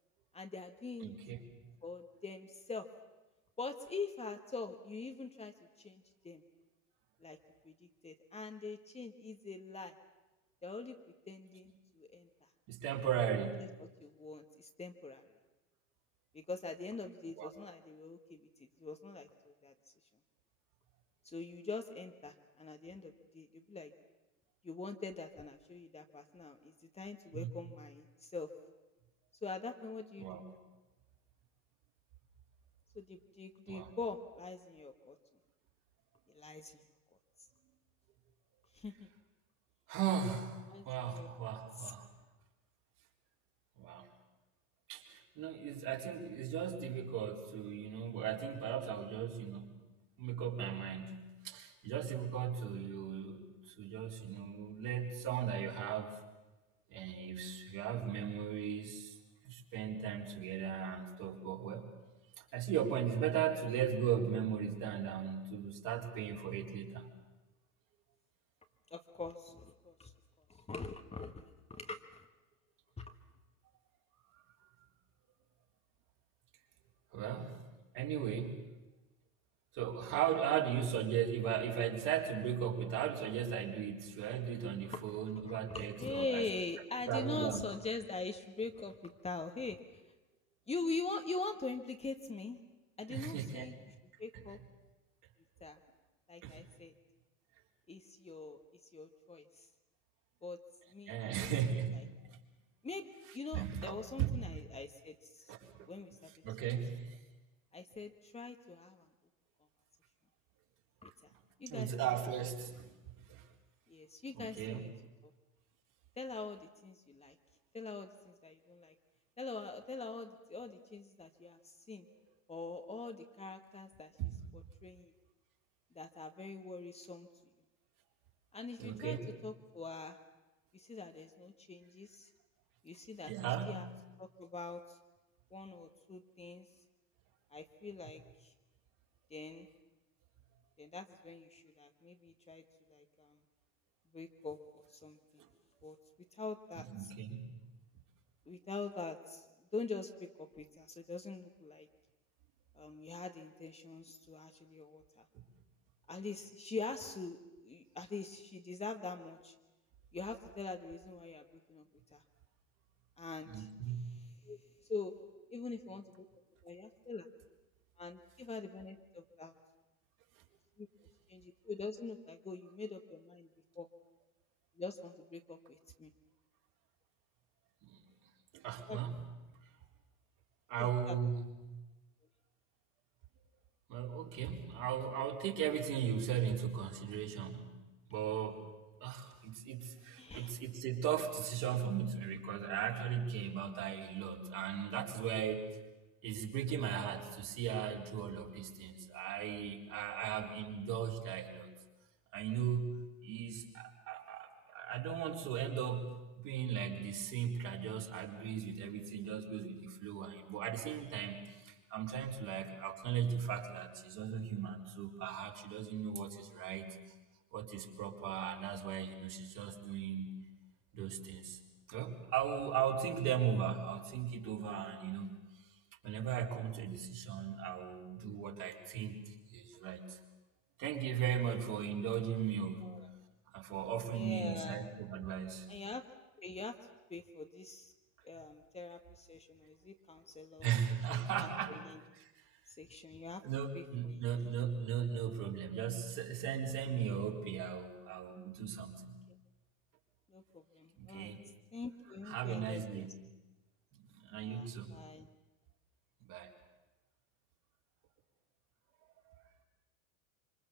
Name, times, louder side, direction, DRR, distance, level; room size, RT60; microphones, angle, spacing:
voice 1, 0.3-1.2 1.8-2.9 3.6-6.4 7.2-7.4 7.6-7.7 8.0-9.9 10.6-11.0 11.3-12.3 14.0-15.2 16.3-18.5 18.8-19.7 21.2-23.9 24.6-28.5 29.4-30.4 32.9-35.2 36.3-36.8 38.7-39.1 40.7-41.3 41.8-41.9 68.9-70.1 70.5-71.4 71.7-72.2 73.0-73.1 84.9-85.0 85.4-89.8 90.7-92.6 93.0-93.7 94.2-94.6 95.6-95.8 96.3-96.9 97.9-98.6 98.9-99.7 100.4-100.6 100.9-101.5 101.9-102.0 102.8-103.1 103.3-105.5 105.9-106.3 107.7-109.1 111.0-111.1 111.6-111.9 113.9-114.9 116.2-117.4 117.7-118.9 119.4-122.1 122.5-124.1 124.5-125.1 125.9-127.3 128.5-130.2 130.7-132.3 132.8-133.3 133.7-133.9 134.2-135.0 135.5-136.6 137.5-138.5 139.3-139.7 140.8-142.6 142.9-143.4 144.1-145.4 145.8-146.0 146.3-147.1 148.5-149.4 149.7-151.9 152.7-155.2 156.1-159.5 160.1-161.8 162.1-162.2 163.2-163.7 164.4-164.6 164.9-165.2 165.5-166.2 166.6-167.3 168.0-169.5 170.8-170.9 171.3-173.5 173.7-173.9 174.8-176.1 178.9-179.0 180.8-181.1 190.1-190.5 232.8-233.1 234.1-234.9 235.7-236.0 236.4-236.8 237.1-237.9 238.2-240.7 241.1-242.0 242.8-243.4 243.7-244.2 250.3-251.4 251.7-253.1 254.3-255.3, left 3 dB, 15° left, 6 dB, 1.7 m, -44 dB
voice 2, 1.0-1.4 12.7-13.7 17.4-17.5 27.3-27.5 30.2-30.4 33.7-33.9 39.9-42.1 43.8-44.1 44.9-49.8 50.2-56.1 56.9-59.1 59.4-61.9 62.4-67.1 77.1-77.6 77.9-78.6 79.7-86.5 87.1-87.6 93.1-93.7 94.3-94.6 96.4-96.6 101.1-102.2 103.5-104.4 105.5-105.9 106.4-107.2 111.7-112.9 113.3-113.4 114.3-114.9 122.1-122.2 124.2-124.4 128.8-129.3 133.3-133.9 146.8-147.6 155.3-155.4 163.5-164.2 177.8-178.0 178.5-179.2 180.7-181.8 183.9-187.8 188.1-188.6 189.0-195.7 196.2-201.7 202.3-217.0 217.5-220.4 220.9-221.6 221.9-225.3 226.0-230.2 230.8-233.0 233.5-235.8 240.6-241.8 242.2-242.3 243.4-249.2 251.0-251.4 252.2-253.2 254.0-255.0 256.2-256.5 259.3-259.4, right 9 dB, 50° right, 1 dB, 4.1 m, -37 dB
26.0 x 26.0 x 7.1 m, 1.0 s
hypercardioid pair, 85°, 41 cm